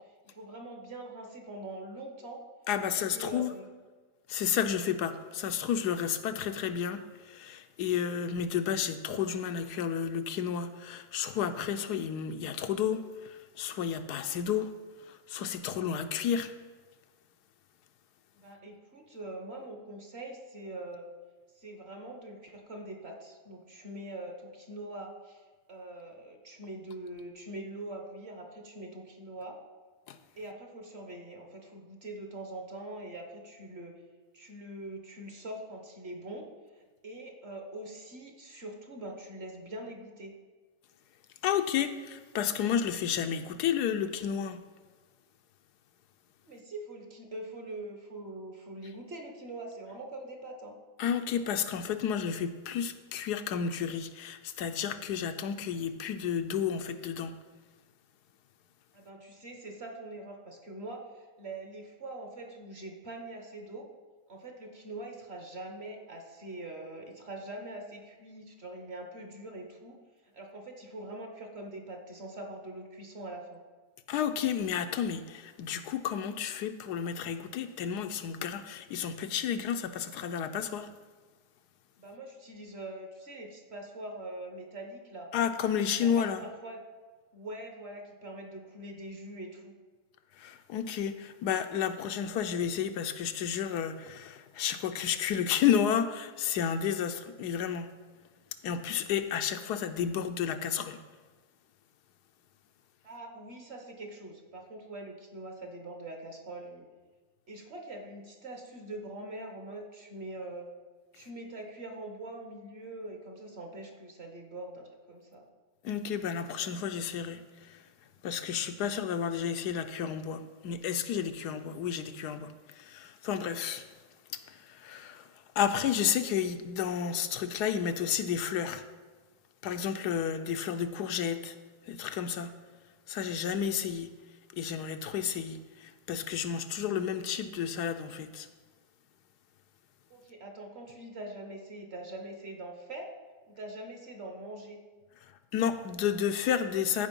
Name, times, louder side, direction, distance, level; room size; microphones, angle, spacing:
voice 1, 0.0-2.4 2.9-3.7 18.3-21.1 21.5-25.4 25.7-29.6 30.4-34.0 34.3-36.5 36.7-40.3 46.5-50.8 58.9-63.9 64.3-70.0 70.2-73.6 82.0-85.3 86.0-86.8 87.3-89.7 103.0-106.9 107.5-110.7 111.1-115.4 140.1-143.1 143.5-144.8, right 1 dB, 40° right, 1.4 m, -43 dB
voice 2, 2.7-3.5 4.3-7.0 7.3-14.7 15.1-16.5 30.1-30.2 41.4-44.6 51.0-57.3 74.1-80.9 85.3-86.4 90.4-97.9 98.6-101.0 115.8-117.8 118.2-123.8 124.3-125.3 125.6-128.8 129.6-131.6 131.9-132.5 133.1-134.1 134.5-138.5 145.5-147.1, left 8 dB, 80° left, 1.2 m, -31 dB
15.0 x 5.1 x 5.3 m
omnidirectional pair, 1.7 m